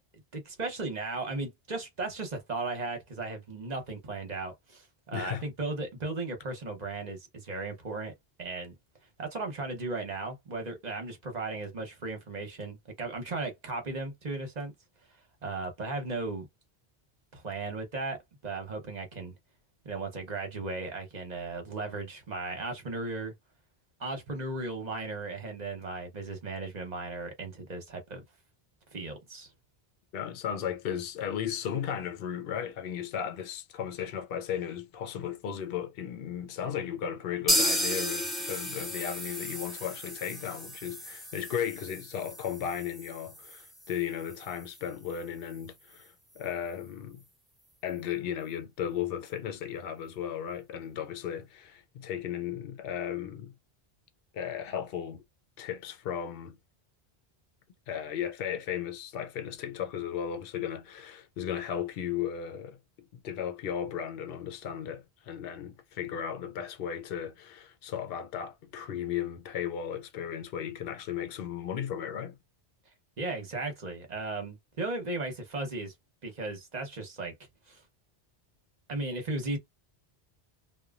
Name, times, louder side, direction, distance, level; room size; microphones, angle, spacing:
voice 1, 0.3-8.1 8.4-8.8 9.2-14.7 15.4-16.5 17.3-19.3 19.8-23.3 24.0-28.2 28.9-29.5 73.2-75.9 76.2-77.3 77.7-77.8 78.9-79.6, right 3 dB, 45° right, 1.0 m, -36 dB
voice 2, 5.1-5.5 30.1-47.2 47.8-53.5 54.3-55.2 55.6-56.6 57.9-62.8 63.1-72.4, left 9 dB, 65° left, 0.8 m, -35 dB
sound 1, 37.5-45.2 45.5-45.6 45.9-46.0 46.4-46.5, equal, ahead, 0.9 m, -34 dB
2.9 x 2.2 x 2.4 m
omnidirectional pair, 1.0 m